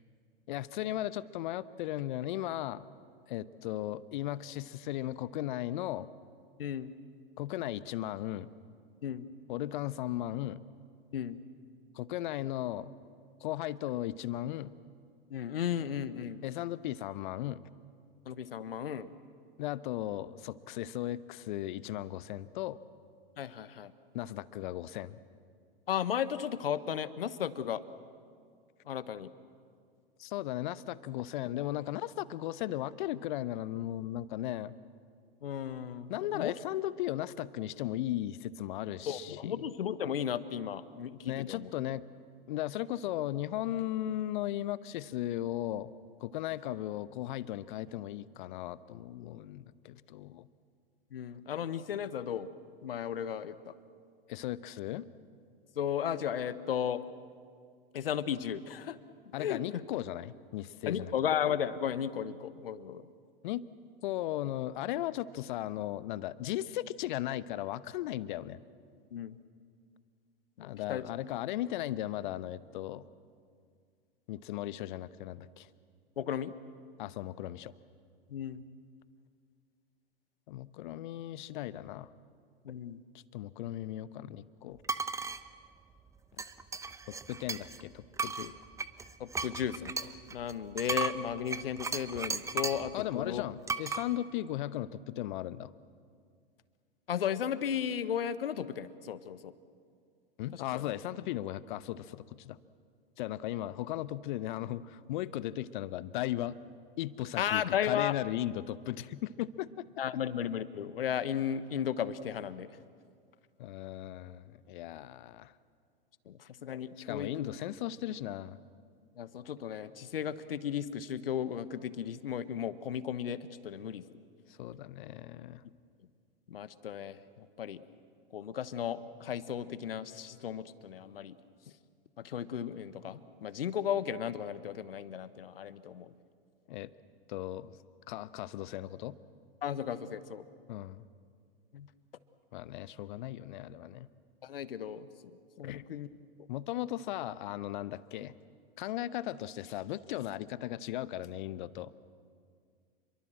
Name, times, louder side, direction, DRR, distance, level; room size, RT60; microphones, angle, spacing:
voice 1, 0.5-2.8 3.3-6.1 7.4-8.5 9.5-10.6 11.9-12.9 13.4-14.7 16.4-17.6 19.6-22.8 24.1-25.2 30.2-34.7 36.1-39.6 41.3-42.0 42.5-45.9 46.2-50.5 54.3-55.1 59.3-61.1 63.4-63.6 64.0-68.6 70.6-73.0 74.3-75.7 77.0-77.7 80.5-82.1 83.3-84.8 87.1-88.6 92.9-95.7 100.4-102.6 103.2-106.6 107.0-109.9 113.6-115.5 117.1-118.6 124.5-125.6 136.7-136.9 137.3-137.8 138.1-139.2 140.7-141.0 142.5-144.1 145.6-145.9 146.5-148.3 148.8-151.9, left 14 dB, 55° left, 17 dB, 0.9 m, -36 dB
voice 2, 6.6-6.9 9.0-9.2 11.1-11.4 15.3-16.4 18.3-19.1 23.4-23.9 25.9-27.8 28.9-29.3 35.4-36.5 39.1-41.7 51.1-52.5 52.8-53.7 55.7-57.0 57.9-59.0 59.4-59.8 60.9-63.1 69.1-69.4 70.6-71.0 76.2-76.5 78.3-78.6 82.6-83.0 89.2-93.4 97.1-99.5 100.5-100.9 107.4-108.1 110.0-112.7 116.3-117.5 119.2-124.0 126.5-127.8 128.3-131.3 132.2-136.1 139.6-140.4 141.7-141.9 144.4-146.1, left 9 dB, 70° left, 15 dB, 1.1 m, -35 dB
sound 1, 84.8-85.4 86.4-87.8 88.2-92.9 93.7-94.0, right 4 dB, 10° right, 0.9 m, -35 dB
28.5 x 23.0 x 7.6 m, 2.1 s
figure-of-eight pair, 95°, 30 cm